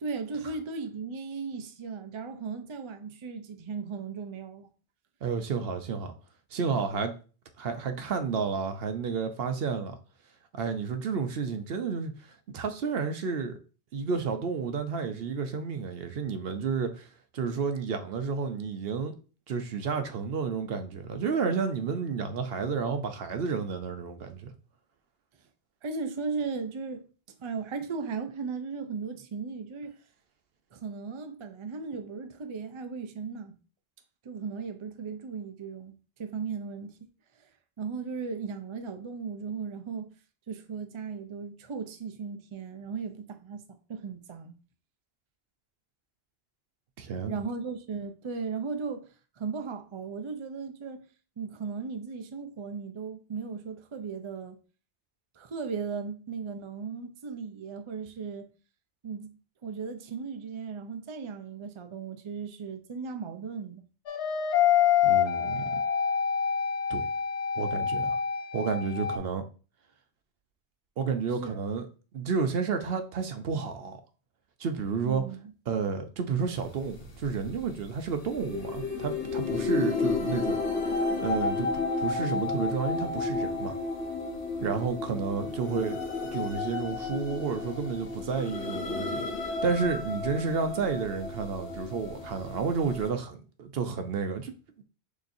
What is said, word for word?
对，就所以都已经奄奄一息了。假如可能再晚去几天，可能就没有了。哎呦，幸好幸好幸好还还还看到了，还那个发现了。哎，你说这种事情真的就是，它虽然是一个小动物，但它也是一个生命啊，也是你们就是就是说你养的时候，你已经就许下承诺的那种感觉了，就有点像你们养个孩子，然后把孩子扔在那儿那种感觉。而且说是就是，哎，我而且我还会看到，就是很多情侣就是可能本来他们就不是特别爱卫生嘛，就可能也不是特别注意这种这方面的问题。然后就是养了小动物之后，然后就说家里都是臭气熏天，然后也不打扫，就很脏。然天，后就是对，然后就很不好。我就觉得就是你可能你自己生活你都没有说特别的特别的那个能自理，或者是你我觉得情侣之间，然后再养一个小动物，其实是增加矛盾的。嗯，对，我感觉啊，我感觉就可能。我感觉有可是，能，就有些事儿他他想不好，就比如说，嗯，呃，就比如说小动物，就人就会觉得它是个动物嘛，它它不是就那种，呃，就不不是什么特别重要，因为它不是人嘛，然后可能就会有一些这种疏忽，或者说根本就不在意这种东西。但是你真是让在意的人看到，比如说我看到，然后我就会觉得很就很那个，就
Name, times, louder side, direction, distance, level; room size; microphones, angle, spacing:
voice 1, 0.0-4.7 25.8-27.0 27.4-30.0 30.7-33.6 34.2-35.9 36.2-37.0 37.8-40.1 40.5-44.6 47.3-49.1 49.4-51.0 51.4-54.6 55.4-58.5 59.0-59.3 59.6-63.8 71.4-71.5 75.0-75.4, right 5 dB, 45° right, 0.3 m, -36 dB
voice 2, 5.2-6.1 6.5-7.1 7.6-10.0 10.5-12.1 12.5-13.6 13.9-19.1 19.5-24.5 47.0-47.4 65.0-65.7 66.9-67.1 67.6-68.2 68.5-69.4 71.0-71.9 72.1-74.0 74.6-75.2 75.7-80.6 80.9-83.8 84.6-86.0 86.3-94.5, right 5 dB, 65° right, 0.8 m, -31 dB
sound 1, 64.1-69.2, left 8 dB, 70° left, 0.8 m, -26 dB
sound 2, 76.6-93.1, left 3 dB, 90° left, 1.3 m, -32 dB
6.4 x 3.1 x 2.6 m
omnidirectional pair, 1.2 m